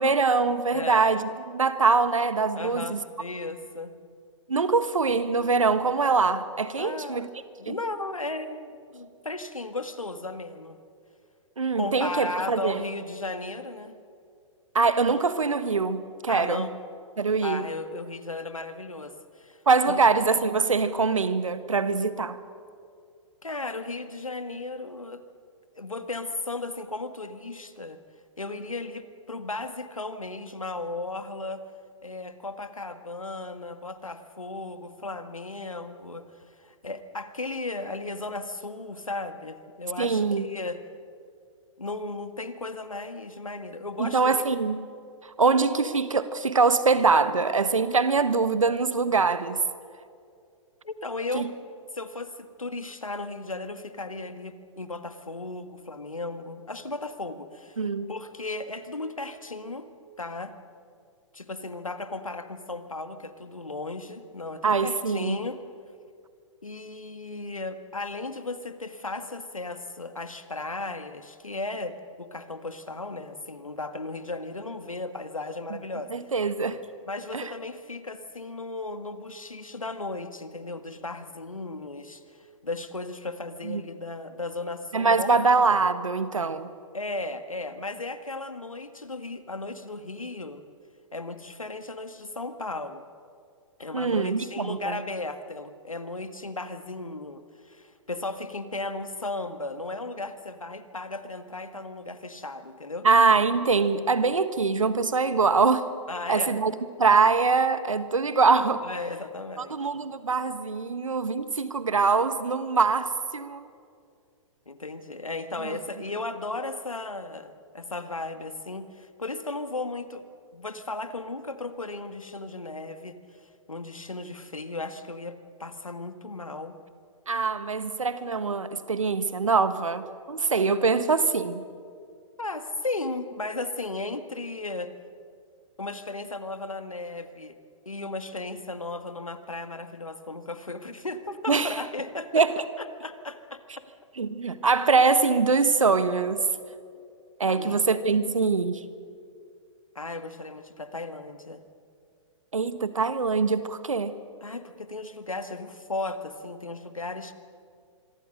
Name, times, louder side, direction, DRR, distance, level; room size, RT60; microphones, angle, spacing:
voice 1, 0.0-3.0 4.5-7.3 7.7-7.8 11.6-12.8 14.7-16.7 17.2-17.7 19.7-22.4 40.0-40.5 44.0-44.9 45.2-49.6 51.3-51.5 57.8-58.1 64.6-65.4 76.1-76.8 77.3-77.5 83.6-83.8 84.9-86.7 93.9-95.0 103.0-105.9 106.3-106.7 107.0-108.8 109.6-113.7 115.6-115.8 127.3-131.6 141.5-141.8 142.3-142.5 144.2-146.4 147.4-148.8 152.5-154.2, right 4 dB, 80° right, 12 dB, 1.5 m, -23 dB
voice 2, 0.7-1.0 2.5-4.0 6.8-7.3 7.6-10.8 11.7-13.9 16.3-16.7 17.4-19.6 19.9-20.0 23.4-25.2 25.8-28.0 28.4-31.6 32.0-40.8 41.8-44.5 50.8-51.5 51.9-52.3 52.6-57.8 58.1-59.9 60.2-60.5 61.3-65.6 66.6-76.1 77.0-85.4 86.9-90.6 91.1-93.0 93.8-103.1 106.1-106.6 108.8-109.8 114.6-120.2 120.5-123.2 123.7-126.8 132.4-134.9 135.8-137.6 137.8-142.4 142.8-143.6 147.5-147.8 149.9-151.6 154.4-157.3, left 2 dB, 85° left, 10 dB, 1.8 m, -35 dB
26.0 x 22.5 x 6.6 m, 2.3 s
figure-of-eight pair, 115°, 17 cm